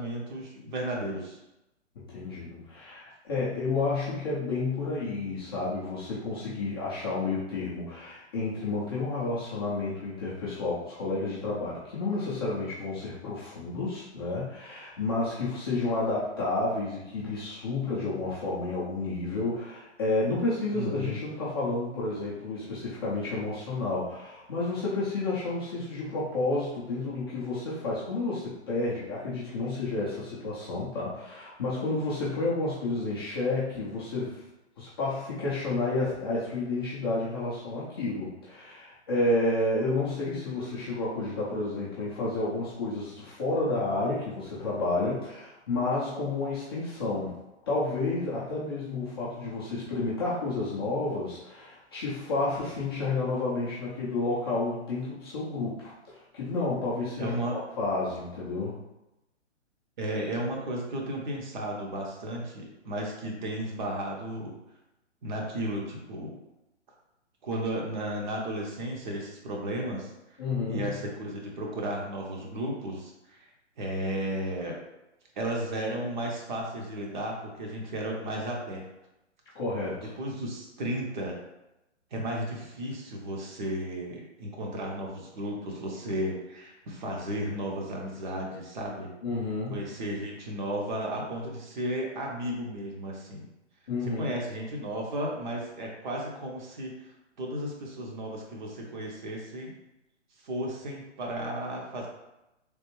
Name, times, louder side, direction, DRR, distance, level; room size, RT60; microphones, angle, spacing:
voice 1, 0.0-1.4 20.7-21.2 57.2-57.6 60.0-64.5 65.2-66.4 67.4-70.4 70.7-73.5 73.8-74.8 75.4-78.9 80.2-81.4 82.1-89.1 89.7-93.5 94.0-97.0 97.4-99.7 100.4-102.1, right 1 dB, 40° right, -1 dB, 0.8 m, -34 dB
voice 2, 2.0-34.4 34.8-47.4 47.7-58.8 70.4-71.0 79.5-80.1 89.2-89.8 93.9-94.3, left 2 dB, 20° left, -8 dB, 0.4 m, -31 dB
3.4 x 2.4 x 3.0 m, 0.93 s
hypercardioid pair, 140°, 36 cm